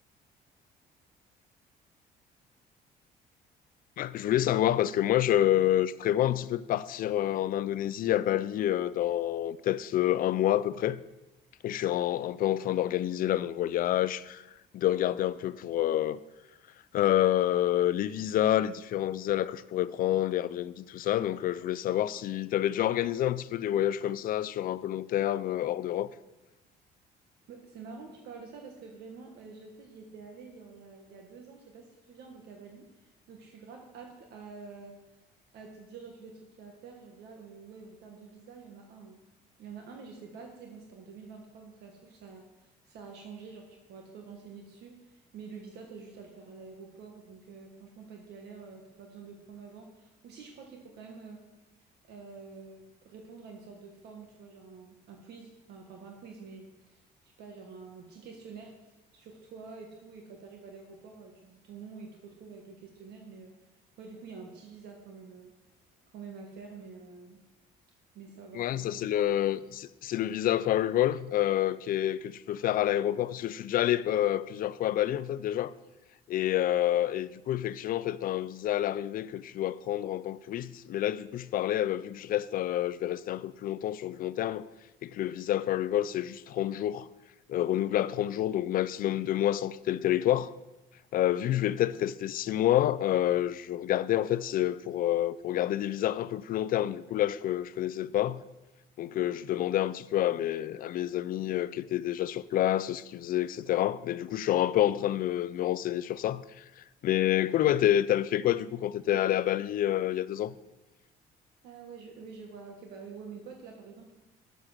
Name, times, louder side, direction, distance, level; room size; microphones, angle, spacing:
voice 1, 4.0-11.0 11.6-14.4 14.7-16.2 16.9-26.1 68.5-75.7 76.3-84.7 85.0-87.1 87.5-90.5 91.1-98.4 99.0-110.5, left 12 dB, 55° left, 0.5 m, -28 dB
voice 2, 27.5-35.0 35.5-39.2 39.6-51.4 52.0-63.5 64.0-65.5 66.1-67.4 68.1-69.2 111.6-114.1, right 5 dB, 75° right, 1.5 m, -48 dB
8.9 x 7.3 x 6.4 m
cardioid pair, 110°, 17 cm